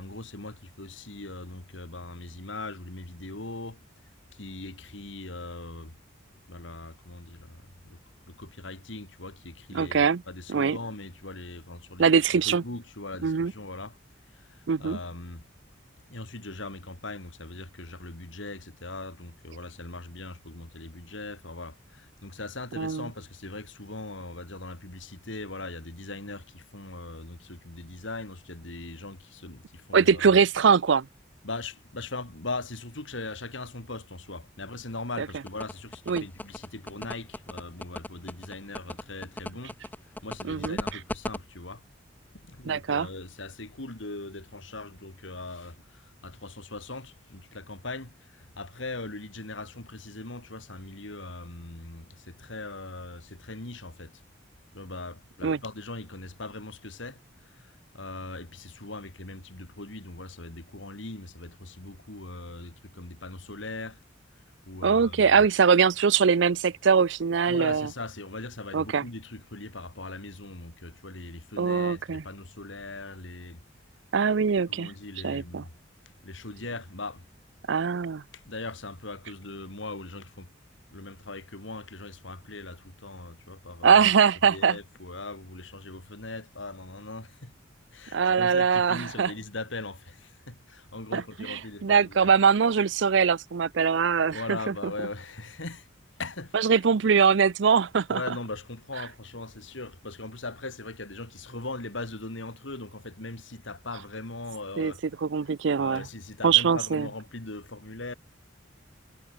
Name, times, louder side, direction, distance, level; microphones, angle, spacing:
voice 1, 0.0-3.8 4.3-5.9 6.5-8.0 8.3-12.1 12.4-14.0 14.3-15.5 16.1-30.4 31.4-39.8 40.2-41.8 42.3-54.2 54.7-64.0 64.7-65.5 67.5-73.6 74.7-75.7 76.2-77.2 78.3-80.5 80.9-84.0 84.5-87.5 87.9-92.3 94.3-95.9 96.2-96.6 98.1-105.0 105.8-108.1, left 2 dB, 75° left, 2.8 m, -40 dB
voice 2, 9.7-10.2 10.5-10.8 12.0-12.6 13.2-13.5 14.7-15.0 22.8-23.0 29.9-31.1 35.2-35.3 36.1-36.2 40.5-40.8 42.7-43.1 55.4-55.6 64.8-67.9 68.7-69.0 71.6-72.2 74.1-74.9 75.2-75.6 77.7-78.2 83.8-84.8 88.1-89.3 91.1-91.2 91.5-94.6 96.5-98.2 104.8-104.9 105.2-106.0 106.4-107.1, right 6 dB, 65° right, 0.5 m, -22 dB
sound 1, 35.5-41.4, left 1 dB, 10° left, 0.6 m, -36 dB
head